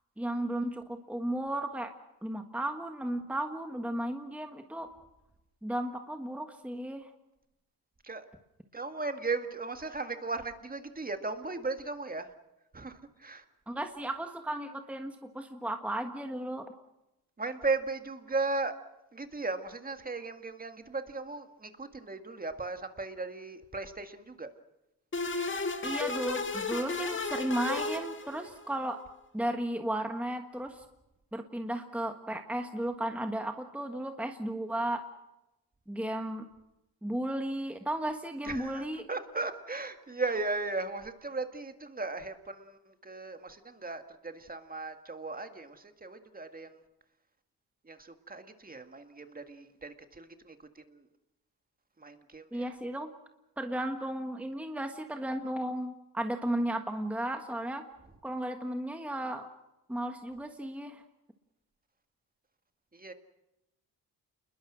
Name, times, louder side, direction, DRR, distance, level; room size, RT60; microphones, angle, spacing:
voice 1, 0.2-1.9 2.2-4.9 5.6-7.1 13.7-16.7 25.8-29.0 29.3-30.8 31.3-35.0 35.9-36.5 37.0-39.0 52.5-53.1 53.6-57.8 58.2-59.5 59.9-61.0, right 1 dB, 5° right, 5 dB, 1.5 m, -34 dB
voice 2, 8.7-12.3 12.7-12.9 13.2-13.4 17.4-18.8 19.1-24.5 38.5-42.8 43.0-45.8 46.0-46.7 47.9-48.0 48.3-50.6 52.0-52.6 63.0-63.1, right 3 dB, 25° right, 7 dB, 2.0 m, -36 dB
sound 1, 25.1-28.7, left 3 dB, 30° left, 1.9 m, -34 dB
27.5 x 21.5 x 6.2 m, 0.94 s
cardioid pair, 85°, 37 cm